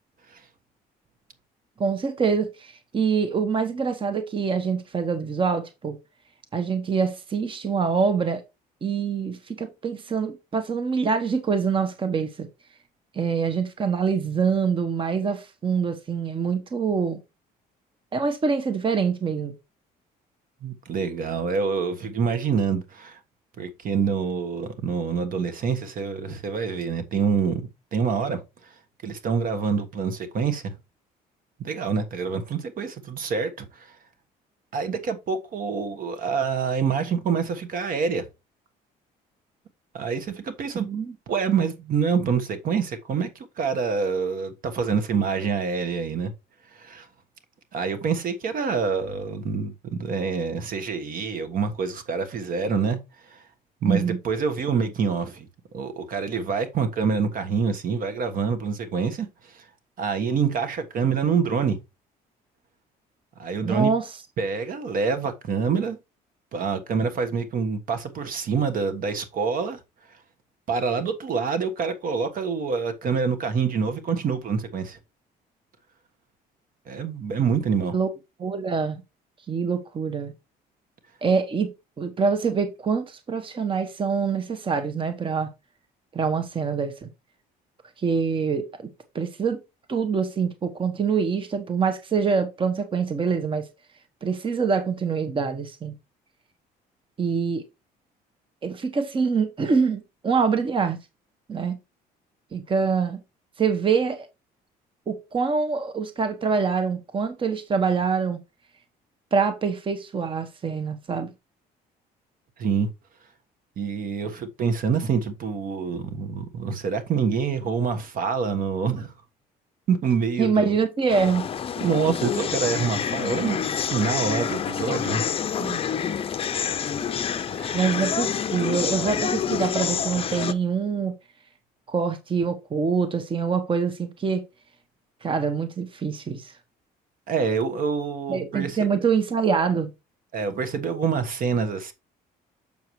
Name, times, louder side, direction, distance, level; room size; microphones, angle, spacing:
voice 1, 1.8-6.0 6.5-8.4 8.8-12.5 13.1-17.2 18.1-19.5 40.9-41.1 53.8-54.2 63.6-64.1 77.9-78.1 78.4-79.0 79.5-80.3 81.2-81.7 82.0-85.5 86.1-87.1 88.0-88.7 89.1-89.6 89.9-93.7 94.2-95.9 97.2-97.6 98.6-101.0 101.5-101.7 102.5-103.2 103.6-104.3 105.1-108.4 109.3-111.3 120.4-121.5 127.7-131.1 131.9-134.4 135.2-136.5 138.3-139.9, right 5 dB, 30° right, 1.1 m, -25 dB
voice 2, 20.6-23.2 23.6-27.6 27.9-28.7 29.0-30.7 31.6-34.0 34.7-38.3 39.9-40.9 41.3-46.3 46.7-47.1 47.7-53.0 53.3-53.4 53.8-55.5 55.7-59.7 60.0-61.8 63.4-63.9 64.4-66.0 66.5-69.8 70.7-75.0 76.9-77.9 112.6-112.9 113.8-119.1 119.9-120.8 121.8-125.2 125.6-125.8 127.5-127.8 137.3-138.8 140.3-141.9, right 5 dB, 55° right, 1.3 m, -26 dB
sound 1, 121.1-130.5, left 7 dB, 35° left, 0.5 m, -27 dB
6.9 x 6.5 x 3.1 m
cardioid pair, 110°, 17 cm